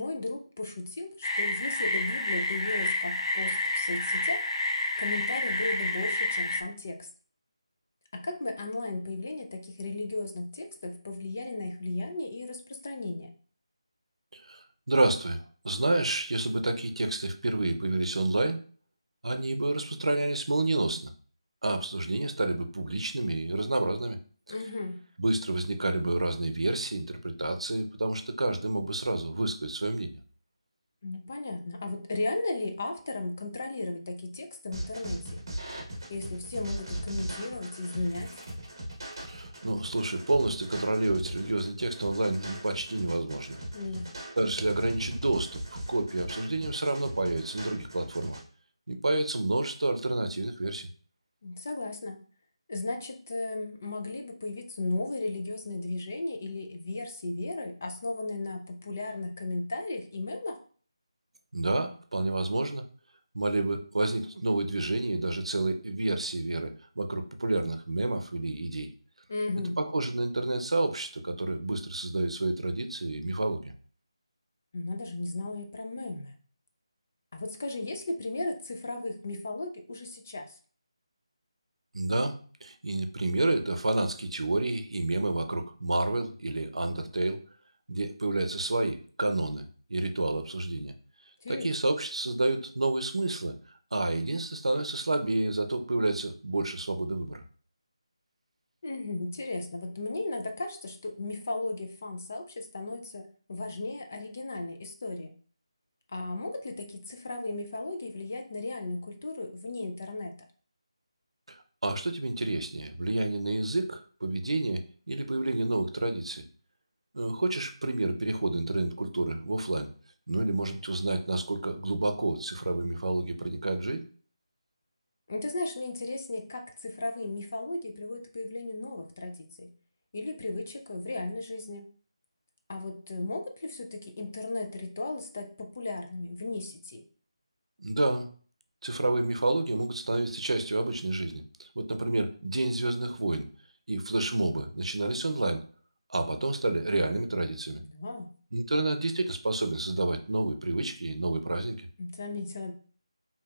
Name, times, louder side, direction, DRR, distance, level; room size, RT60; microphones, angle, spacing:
voice 1, 0.0-4.4 5.0-7.1 8.1-13.3 24.5-25.0 31.0-35.4 36.1-38.3 43.7-44.1 51.4-52.2 52.7-60.6 69.3-69.8 74.7-76.3 77.3-80.5 91.4-91.8 98.8-105.3 106.1-110.3 125.3-129.7 130.1-131.9 132.7-137.0 147.7-148.3 152.0-152.7, left 2 dB, 25° left, 4 dB, 0.4 m, -35 dB
sound 1, 1.2-6.6, left 2 dB, 75° left, 0.6 m, -29 dB
voice 2, 14.9-18.6 19.2-21.1 21.6-24.2 25.2-30.2 39.3-43.6 44.4-48.4 48.9-50.9 61.5-62.8 63.3-68.9 69.8-73.7 81.9-87.4 87.9-90.9 91.5-93.5 93.9-97.4 111.5-111.6 111.8-116.4 117.1-119.9 120.3-124.0 137.8-138.3 138.8-143.4 143.9-145.6 146.1-147.8 148.5-151.9, right 2 dB, 90° right, 7 dB, 0.6 m, -29 dB
sound 2, 34.7-48.4, right 1 dB, 40° right, 1.0 m, -39 dB
4.7 x 2.8 x 2.3 m, 0.43 s
figure-of-eight pair, 180°, 3 cm